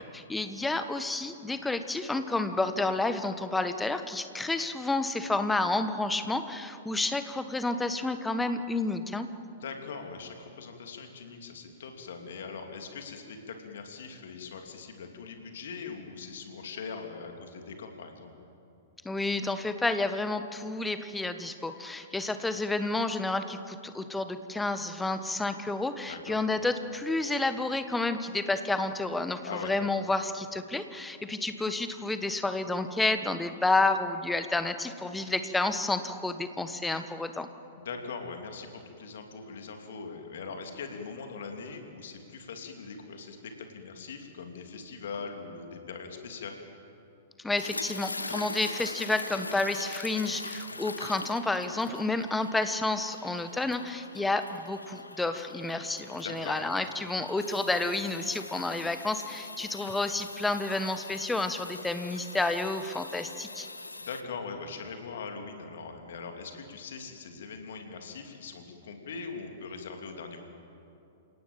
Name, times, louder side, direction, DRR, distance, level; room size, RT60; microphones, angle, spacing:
voice 1, 0.3-9.3 19.0-37.5 47.4-63.7, left 2 dB, 5° left, 10 dB, 1.3 m, -30 dB
voice 2, 9.6-18.3 26.1-26.4 29.4-29.7 37.8-46.6 56.2-56.6 64.0-70.4, left 5 dB, 60° left, 4 dB, 3.0 m, -41 dB
sound 1, 47.6-64.2, left 3 dB, 80° left, 0.9 m, -42 dB
28.0 x 18.0 x 7.5 m, 2.7 s
figure-of-eight pair, 105°, 0 cm